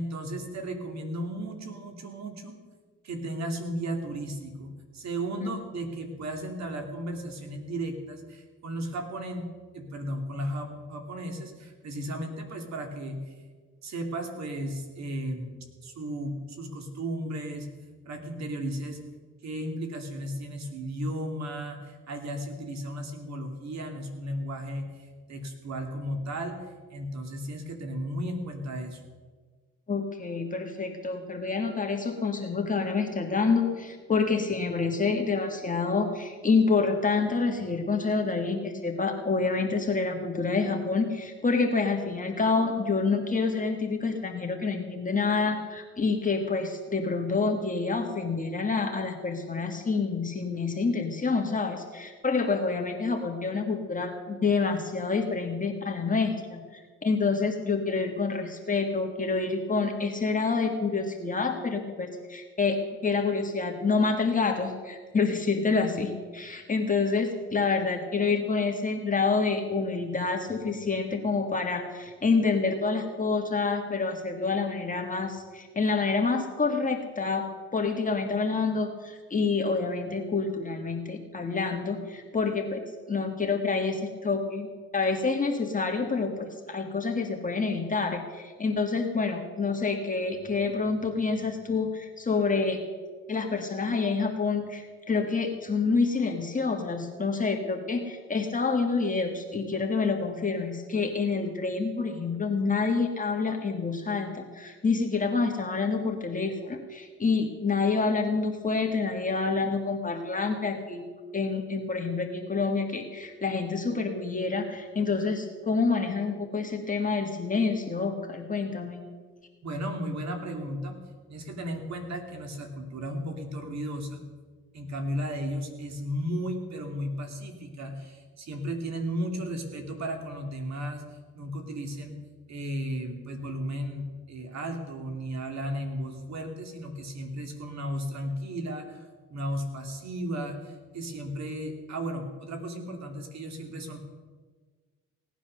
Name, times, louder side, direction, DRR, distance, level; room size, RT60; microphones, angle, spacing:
voice 1, 0.0-2.6 3.0-13.3 13.8-15.5 15.8-17.7 18.1-19.0 19.4-26.6 26.9-29.0 119.6-121.0 121.3-124.2 124.7-131.0 131.3-132.2 132.5-139.0 139.3-144.0, equal, 65° right, 5 dB, 2.7 m, -35 dB
voice 2, 29.9-82.8 83.1-84.7 84.9-92.8 93.3-111.0 111.3-119.0, left 4 dB, 25° left, 3 dB, 1.7 m, -27 dB
17.5 x 10.0 x 6.6 m, 1.4 s
cardioid pair, 90°, 30 cm